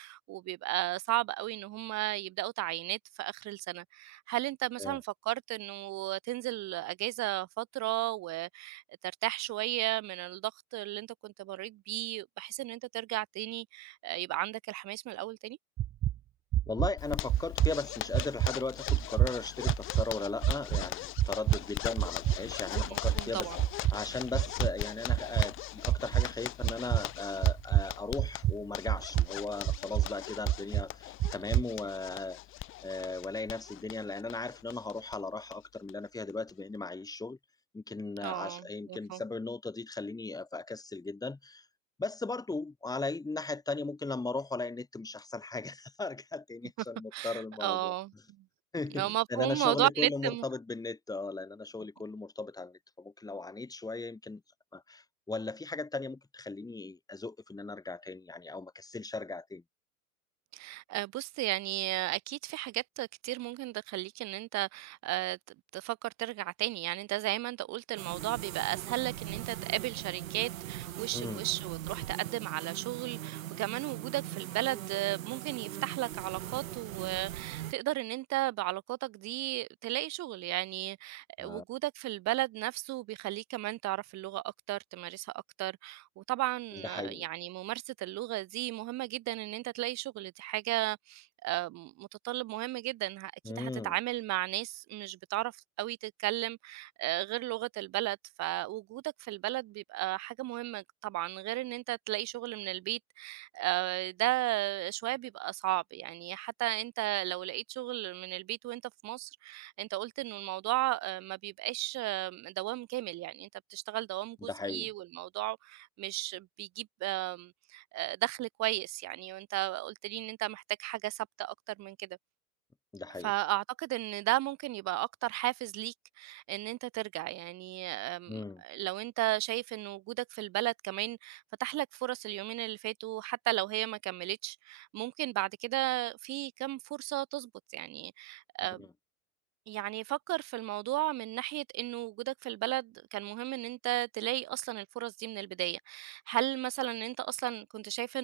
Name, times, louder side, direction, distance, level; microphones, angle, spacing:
voice 1, 0.0-8.8 9.2-15.6 22.9-23.6 38.2-39.2 47.1-48.1 49.0-50.4 60.5-65.4 65.7-95.5 95.8-122.1 123.2-138.8 139.7-148.2, right 17 dB, 35° right, 3.2 m, -34 dB
sound 1, 15.8-16.2 16.5-16.9 17.3-17.8 18.1-18.5 18.9-19.3 19.7-20.0 20.4-20.8 21.2-21.6 22.0-22.4 22.7-23.2 23.6-24.0 24.3-24.7 25.1-25.5 25.9-26.3 26.6-27.0 27.4-27.9 28.2-28.6 28.9-29.3 29.7-30.1 30.5-30.8 31.2-31.6, right 13 dB, 20° right, 0.5 m, -27 dB
voice 2, 16.7-23.5 23.9-32.4 32.8-37.4 37.7-41.7 42.0-47.9 48.7-54.4 54.7-59.6 71.1-71.5 81.4-81.6 86.7-87.3 93.4-93.9 114.5-114.9 122.9-123.3 128.3-128.6, left 3 dB, 10° left, 3.0 m, -37 dB
Zipper (clothing), 17.0-35.2 35.5-35.6 35.9-36.0 36.3-36.8, left 15 dB, 30° left, 1.0 m, -40 dB
sound 2, 68.0-77.7, right 14 dB, 65° right, 5.5 m, -41 dB
figure-of-eight pair, 95°, 44 cm